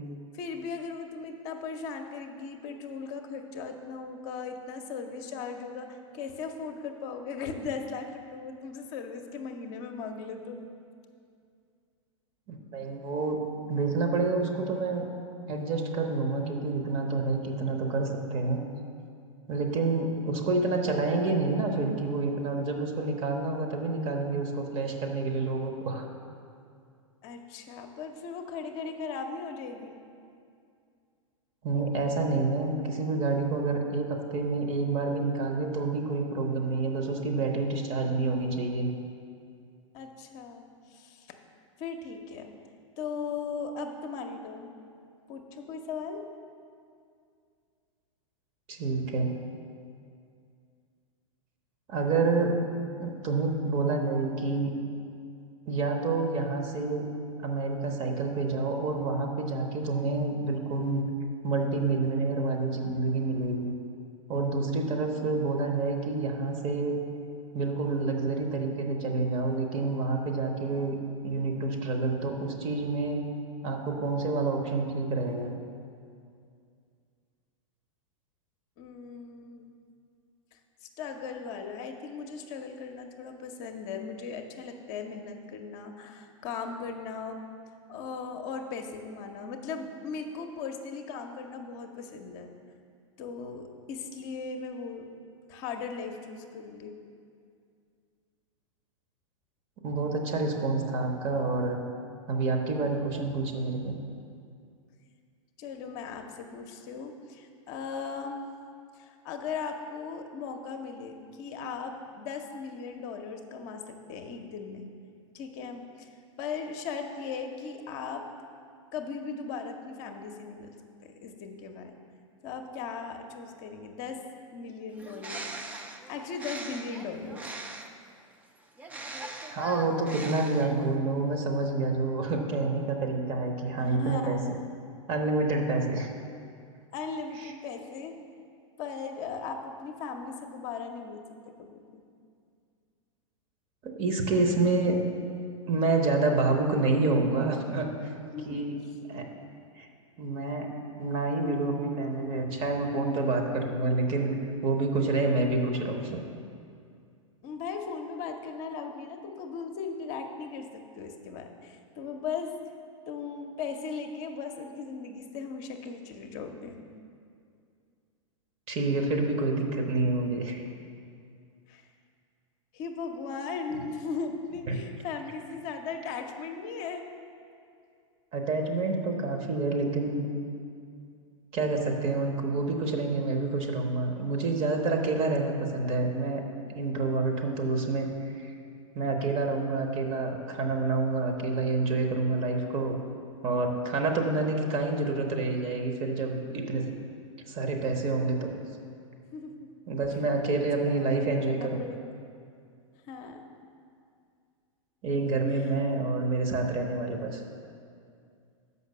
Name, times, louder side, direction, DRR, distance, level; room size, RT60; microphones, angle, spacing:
voice 1, 0.3-10.6 27.2-30.0 39.9-41.4 41.8-42.5 43.0-44.7 45.3-46.2 65.1-65.3 78.8-79.7 80.5-80.6 81.0-87.4 87.9-92.5 93.2-95.1 95.5-97.0 105.6-108.4 108.9-114.9 115.3-118.2 118.9-120.7 121.0-121.9 122.4-124.2 124.5-125.6 126.1-127.5 133.8-134.5 136.9-138.1 138.8-142.0 148.3-148.6 157.4-162.5 163.1-166.8 171.7-171.9 172.7-177.0 199.3-199.7 200.9-202.2 203.0-203.5 205.6-205.7, left 5 dB, 40° left, 4 dB, 0.7 m, -38 dB
voice 2, 12.5-15.1 15.5-18.6 19.5-26.1 31.6-38.9 48.7-49.3 51.9-52.6 53.0-54.7 55.7-57.0 57.4-61.0 61.4-63.7 64.3-67.0 67.5-71.0 71.2-73.2 73.6-75.5 99.8-101.8 102.3-103.9 129.5-134.6 135.1-136.1 143.8-145.0 145.7-148.1 148.5-148.8 149.1-149.3 149.8-149.9 150.2-150.7 151.0-154.3 154.6-156.2 168.7-170.6 174.7-174.8 178.3-180.3 181.5-186.4 186.7-188.1 188.4-188.5 188.9-193.0 193.4-196.9 197.5-198.5 199.9-201.9 205.0-207.4, right 3 dB, 35° right, 3 dB, 1.0 m, -28 dB
Bird, 124.9-128.1 128.8-131.0, right 2 dB, 10° right, 0.4 m, -41 dB
6.5 x 5.4 x 6.5 m, 2.3 s
figure-of-eight pair, 100°, 17 cm